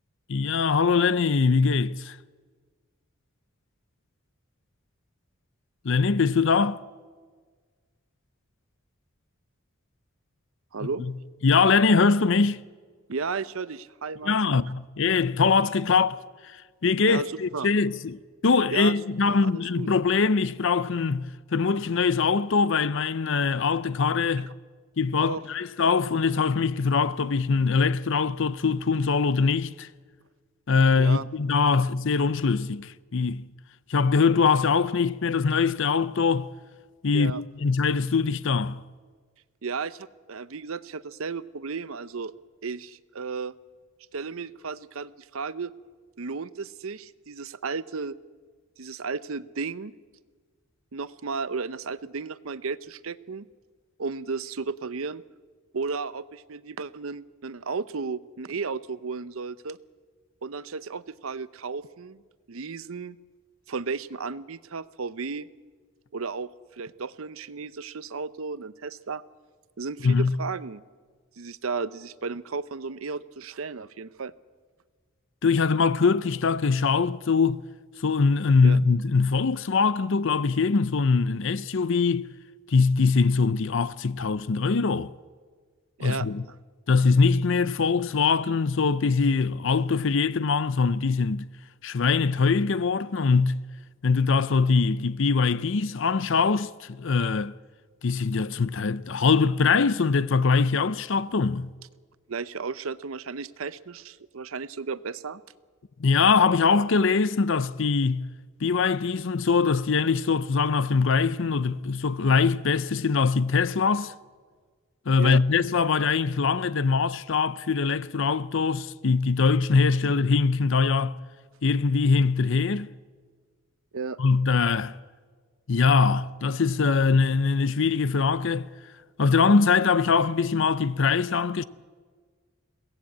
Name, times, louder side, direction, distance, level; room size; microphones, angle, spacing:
voice 1, 0.3-2.2 5.8-6.8 11.0-11.1 11.4-12.6 14.2-24.5 25.0-29.9 30.7-33.4 33.9-36.5 37.0-38.8 70.0-70.4 75.4-77.6 78.0-82.3 82.7-85.1 86.0-86.4 86.9-91.5 91.8-93.6 94.0-97.5 98.0-101.7 106.0-108.3 108.6-114.1 115.1-121.2 121.6-122.9 124.2-125.0 125.7-128.7 129.2-131.6, left 5 dB, 60° left, 0.6 m, -22 dB
voice 2, 10.7-11.1 13.1-14.6 17.0-17.7 18.7-19.0 19.2-19.9 24.4-24.5 25.2-25.4 31.0-31.3 37.1-37.4 39.6-42.3 42.6-43.5 44.1-45.7 46.2-48.2 48.8-49.9 50.9-53.5 54.0-55.2 55.7-59.8 60.4-62.2 62.5-63.2 63.7-65.5 66.1-66.5 66.8-69.2 69.8-70.8 71.4-74.3 78.6-78.8 86.0-86.3 102.3-105.4 115.2-115.4 123.9-124.2, right 4 dB, 75° right, 0.7 m, -34 dB
22.0 x 17.5 x 8.5 m
head